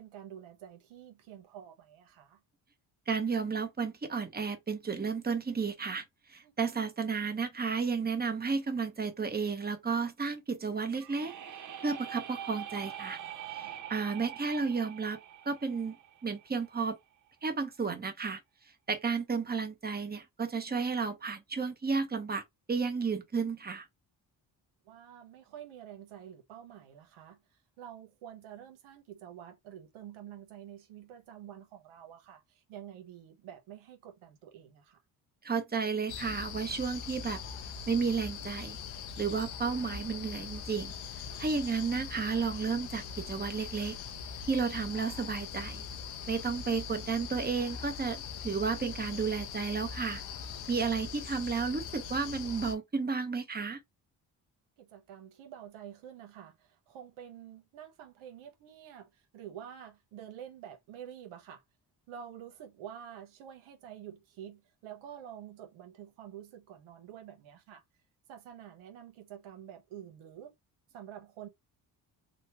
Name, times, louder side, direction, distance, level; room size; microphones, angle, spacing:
voice 1, 0.0-2.4 6.4-6.5 13.6-13.7 24.8-35.0 54.8-61.6 62.1-67.8 68.3-70.5 70.9-71.5, right 10 dB, 85° right, 0.9 m, -48 dB
voice 2, 3.1-6.0 6.3-11.3 11.8-13.2 13.5-15.2 15.4-16.0 16.2-17.0 17.4-18.4 18.9-23.9 35.4-37.4 37.9-38.8 39.2-44.0 44.5-45.8 46.3-50.2 50.7-53.8, right 5 dB, 20° right, 0.9 m, -32 dB
sound 1, 10.9-16.8, right 10 dB, 40° right, 0.5 m, -44 dB
sound 2, 36.1-52.7, left 6 dB, 90° left, 0.7 m, -42 dB
3.0 x 2.2 x 2.8 m
supercardioid pair, 50°, 47 cm